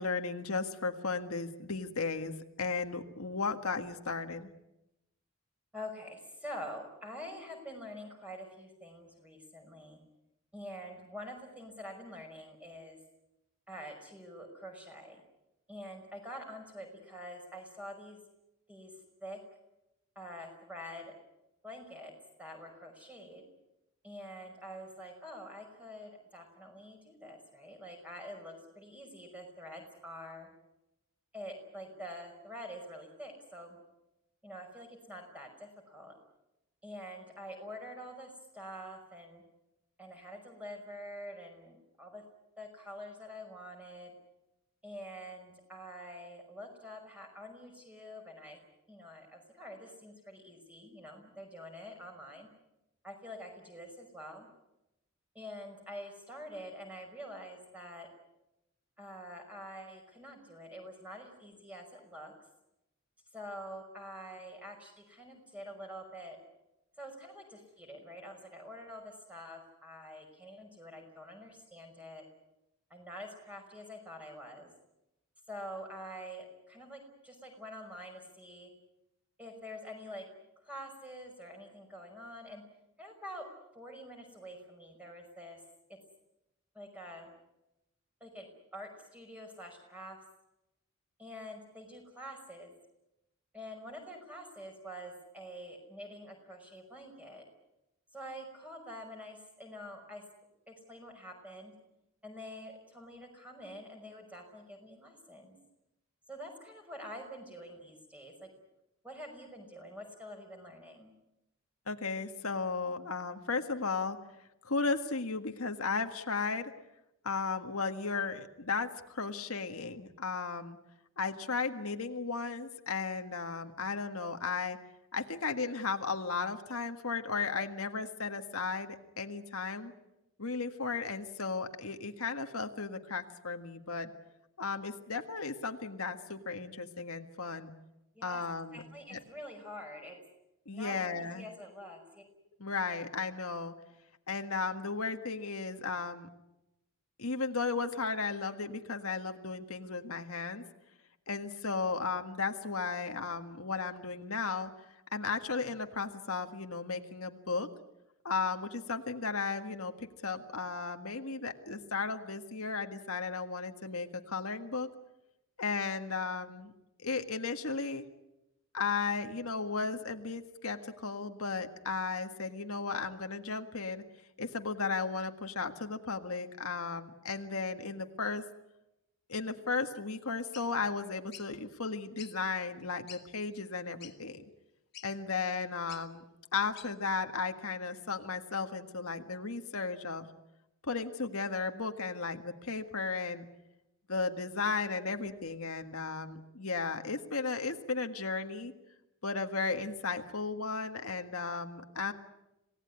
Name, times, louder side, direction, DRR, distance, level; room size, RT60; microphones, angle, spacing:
voice 1, 0.0-4.5 111.9-114.2 114.6-116.7 117.2-120.8 121.2-124.8 125.1-129.9 130.4-134.1 134.6-137.7 138.2-138.8 139.1-139.2 140.7-141.5 142.6-143.7 144.3-146.3 147.2-150.6 151.3-154.7 155.1-157.7 158.2-164.9 165.6-166.7 167.0-168.1 168.7-174.0 174.4-178.4 179.3-184.4 185.0-186.2 186.5-190.3 190.8-193.5 194.1-198.7 199.2-202.1, left 4 dB, 90° left, 6 dB, 1.7 m, -35 dB
voice 2, 5.7-10.0 10.5-13.0 13.7-15.2 15.7-18.2 18.7-18.9 19.2-19.4 20.2-21.1 21.6-22.1 22.4-23.4 24.0-30.5 31.3-33.8 34.4-36.2 36.8-39.4 40.0-42.2 42.6-44.1 44.8-48.6 48.9-52.5 53.0-54.5 55.3-58.1 59.0-62.3 63.3-66.4 67.0-72.3 72.9-74.7 75.5-78.7 79.4-80.2 80.6-82.6 83.0-83.5 83.7-85.6 86.7-87.3 88.2-88.5 88.7-90.2 91.2-92.7 93.5-97.4 98.1-100.2 100.7-101.7 102.2-105.6 106.3-108.5 109.0-111.1 138.1-138.4 138.7-140.2 140.7-142.2, equal, 5° right, 3 dB, 5.6 m, -46 dB
sound 1, 180.5-180.7 181.3-181.5 182.2-182.3 182.8-182.9 183.1-183.2 184.0-184.1 184.9-185.1 185.9-186.0 186.7-186.9, left 11 dB, 50° left, 2.6 m, -48 dB
27.0 x 18.0 x 9.7 m, 0.91 s
head